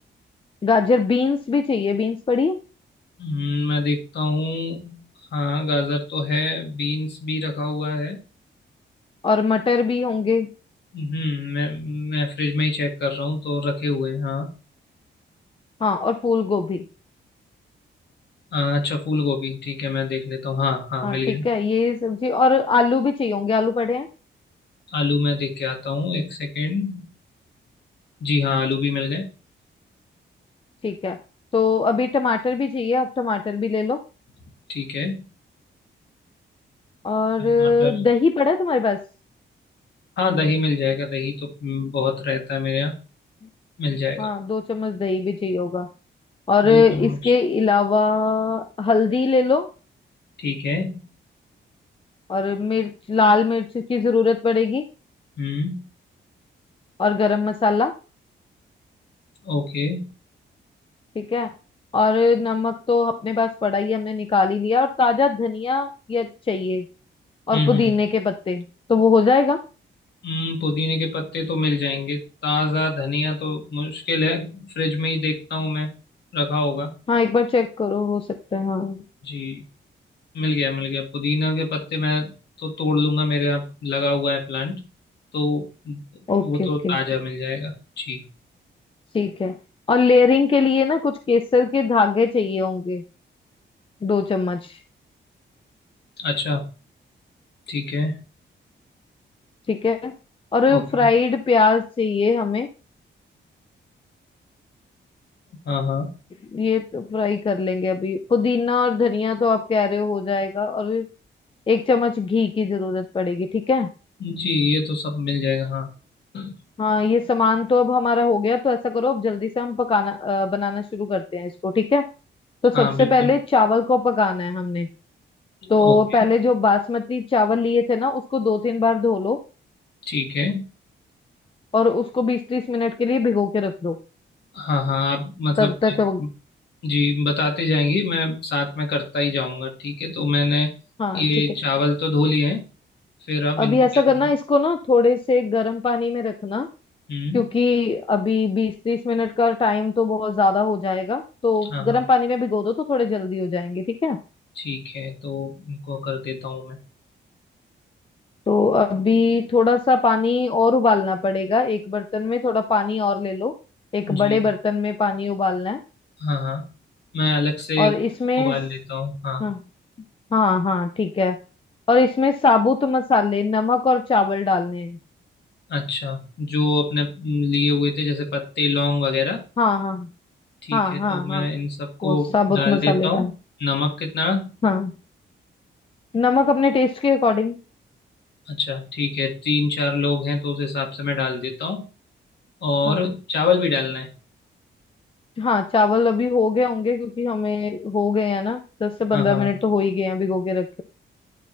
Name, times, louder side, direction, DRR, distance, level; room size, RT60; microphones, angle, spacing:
voice 1, 0.6-2.6 9.2-10.5 15.8-16.8 21.0-24.1 30.8-31.2 31.5-34.0 37.0-39.0 44.2-45.9 46.5-49.7 52.3-54.8 57.0-57.9 61.2-61.5 61.9-66.8 67.5-69.6 77.1-79.0 86.3-87.0 89.1-89.5 89.9-93.0 94.0-94.8 99.7-100.1 100.5-102.7 106.5-111.1 111.7-113.9 116.8-122.1 122.6-124.9 125.7-129.4 131.7-134.0 135.6-136.2 141.0-141.2 143.6-146.7 147.3-154.2 158.5-163.5 163.9-165.8 167.8-168.6 169.4-169.6 170.3-171.4 171.9-175.0 179.6-180.1 180.7-181.5 182.0-183.3 184.6-184.9 186.1-187.6 192.9-193.1 195.4-200.8, left 4 dB, 30° left, 8 dB, 0.6 m, -21 dB
voice 2, 3.2-5.0 5.3-8.2 10.9-14.5 18.5-21.4 24.9-27.1 28.2-29.3 34.7-35.2 37.4-38.0 40.2-43.0 43.8-44.3 46.6-47.3 50.4-51.1 55.4-55.8 59.4-60.1 67.5-67.9 70.2-75.9 76.3-76.9 79.2-79.6 80.3-82.3 82.6-84.9 85.3-86.0 86.4-88.2 96.2-96.6 97.7-98.2 100.7-101.1 105.7-106.2 114.2-115.9 116.3-116.6 122.7-123.3 125.6-126.2 130.1-130.7 134.5-136.3 136.8-140.7 141.1-142.6 143.2-144.3 147.1-147.4 151.7-152.0 154.6-156.8 164.1-164.5 166.2-166.7 167.1-168.0 168.4-169.4 175.7-179.4 180.6-183.3 183.6-184.5 188.5-191.8 192.6-194.1 199.1-199.5, left 3 dB, 60° left, 3 dB, 2.3 m, -24 dB
11.0 x 4.0 x 4.1 m, 0.34 s
wide cardioid pair, 140°, 19 cm